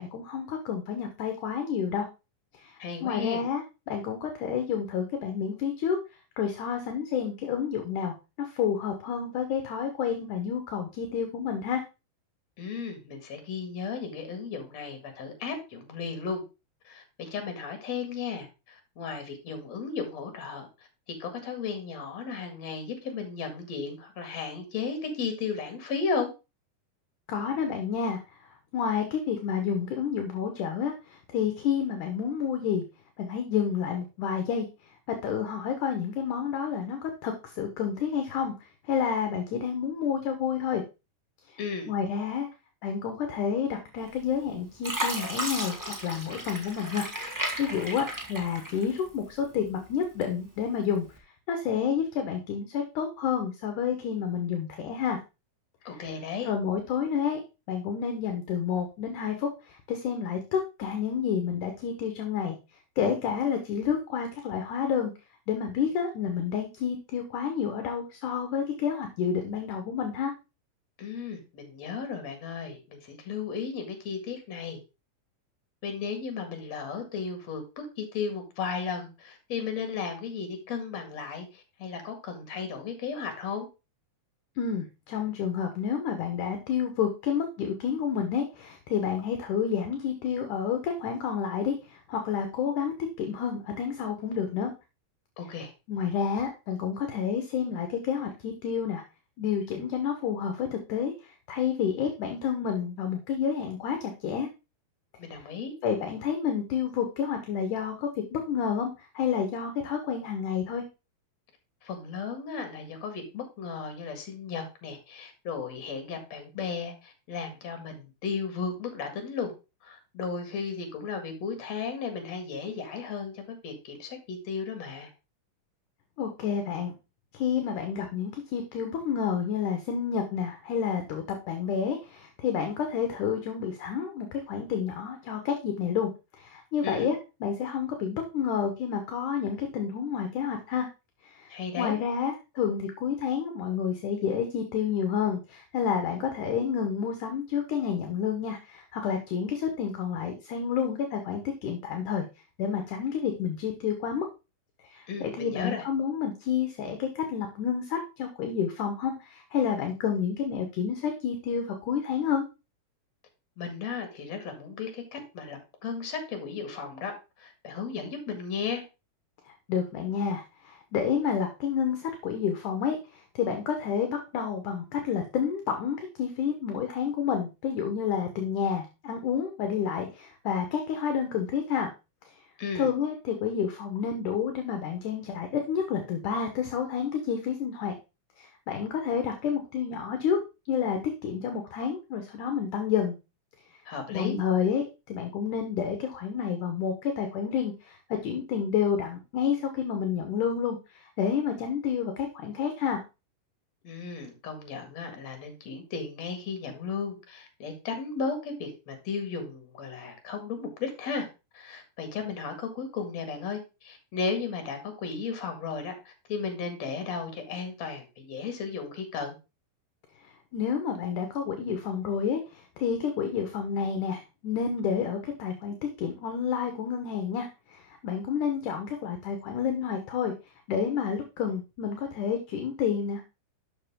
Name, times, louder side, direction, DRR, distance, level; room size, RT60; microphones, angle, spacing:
voice 1, 0.0-2.1 2.5-6.0 6.4-11.8 27.3-28.2 28.7-32.8 33.2-34.7 35.1-40.8 41.5-41.6 41.9-42.5 42.8-51.1 51.5-55.2 56.5-57.4 57.7-62.6 63.0-65.1 65.5-70.3 84.6-94.7 95.9-99.0 99.4-104.5 105.8-110.8 126.2-126.9 127.3-140.9 141.2-141.5 141.8-152.2 152.6-154.3 154.9-162.4 169.5-181.9 182.8-187.9 188.4-190.4 190.7-193.2 194.1-203.0 220.5-230.3 230.7-233.2, left 7 dB, 70° left, 6 dB, 2.4 m, -29 dB
voice 2, 2.8-3.4 12.6-16.4 16.8-20.7 21.2-26.3 41.6-41.9 55.8-56.5 71.0-74.8 75.8-83.7 95.4-95.7 105.2-105.7 111.8-119.5 119.8-125.1 136.8-137.1 141.5-141.9 155.1-155.8 163.6-167.1 167.4-168.8 182.6-182.9 193.9-194.4 203.8-211.3 211.5-219.4, left 5 dB, 55° left, 6 dB, 2.8 m, -35 dB
Fill (with liquid), 44.1-44.4 44.8-49.2 49.7-50.5 51.0-51.2, right 1 dB, 20° right, 0.5 m, -34 dB
12.0 x 5.3 x 3.6 m, 0.28 s
omnidirectional pair, 3.9 m